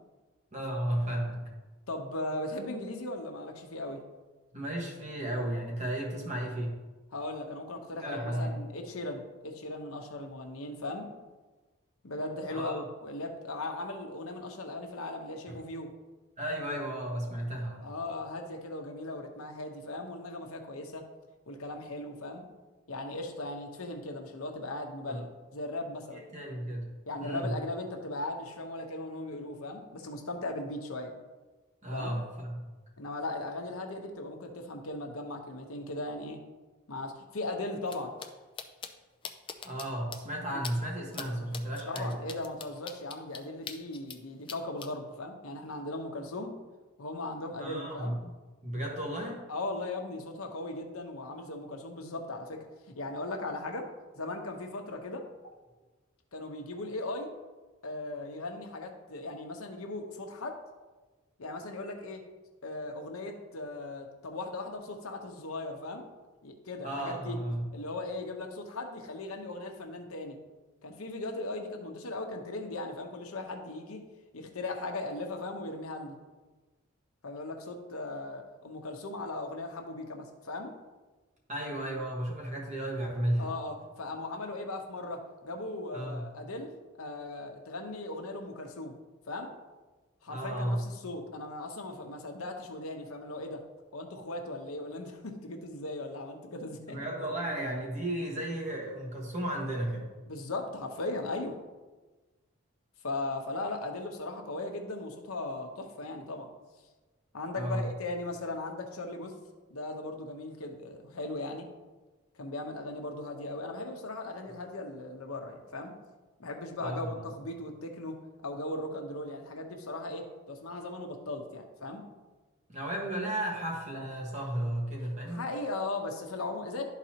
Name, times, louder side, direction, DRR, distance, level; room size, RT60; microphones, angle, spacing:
voice 1, 0.5-1.5 4.5-6.8 8.0-8.6 12.5-12.8 16.4-17.9 25.1-25.2 26.1-26.9 27.2-27.5 31.8-32.6 39.6-42.2 47.6-48.1 48.6-49.4 66.8-67.6 81.5-83.6 85.9-86.2 90.3-90.8 96.9-100.1 107.5-107.9 116.8-117.3 122.7-125.4, right 1 dB, 30° right, -1 dB, 1.4 m, -34 dB
voice 2, 1.9-4.0 7.1-11.1 12.0-15.9 17.8-21.1 21.5-22.5 22.9-25.3 25.5-26.2 27.1-31.1 31.9-32.2 33.0-36.4 36.9-38.1 41.9-46.5 47.0-48.2 49.5-52.6 53.0-53.9 54.1-55.3 56.3-57.3 57.8-60.6 61.4-62.2 62.6-66.1 66.4-67.4 67.7-70.4 70.8-74.0 74.3-76.1 77.2-80.7 83.4-89.0 89.3-89.5 90.2-93.6 93.9-97.0 100.3-101.6 103.0-106.5 107.3-109.4 109.7-111.7 112.4-115.9 116.4-122.0 125.0-126.8, left 2 dB, 80° left, 3 dB, 1.0 m, -38 dB
sound 1, 37.9-38.0 38.2-38.3 38.6-38.9 39.2-39.8 40.1-40.2 40.6-40.7 41.1-41.3 41.5-44.2 44.5-44.9, left 7 dB, 25° left, 0.4 m, -41 dB
12.0 x 4.1 x 2.9 m, 1.2 s
head